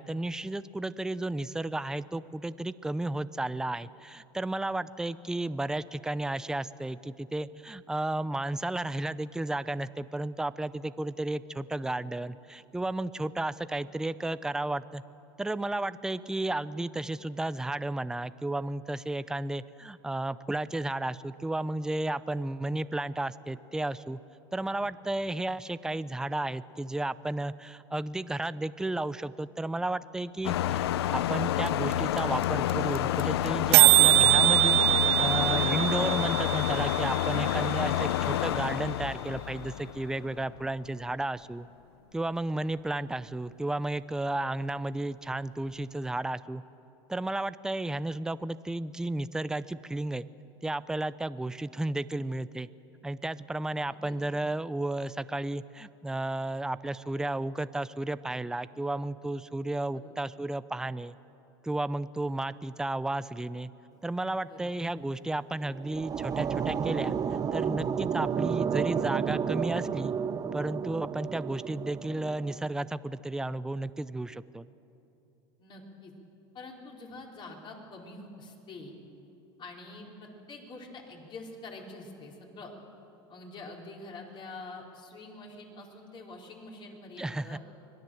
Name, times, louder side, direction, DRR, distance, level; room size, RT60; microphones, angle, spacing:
voice 1, 0.0-15.0 15.4-24.2 24.5-34.8 35.2-41.7 42.1-46.6 47.1-50.3 50.6-52.7 53.0-61.1 61.6-63.7 64.0-67.2 67.5-70.1 70.5-74.7 87.2-87.6, right 2 dB, 5° right, 15 dB, 0.5 m, -33 dB
sound 1, 30.4-40.6, left 12 dB, 90° left, 0.7 m, -29 dB
sound 2, 31.7-31.8 31.9-32.0 32.2-32.4 32.7-32.8 33.0-33.2 33.5-33.6 33.7-37.7, right 28 dB, 65° right, 0.5 m, -23 dB
voice 2, 53.8-54.2 59.9-60.1 64.5-64.7 75.6-76.1 76.5-78.9 79.6-82.7 83.3-87.6, left 2 dB, 40° left, 0 dB, 4.6 m, -46 dB
sound 3, 65.5-72.7, right 7 dB, 30° right, 1.0 m, -31 dB
25.5 x 19.0 x 7.8 m, 2.9 s
supercardioid pair, 110°, 13 cm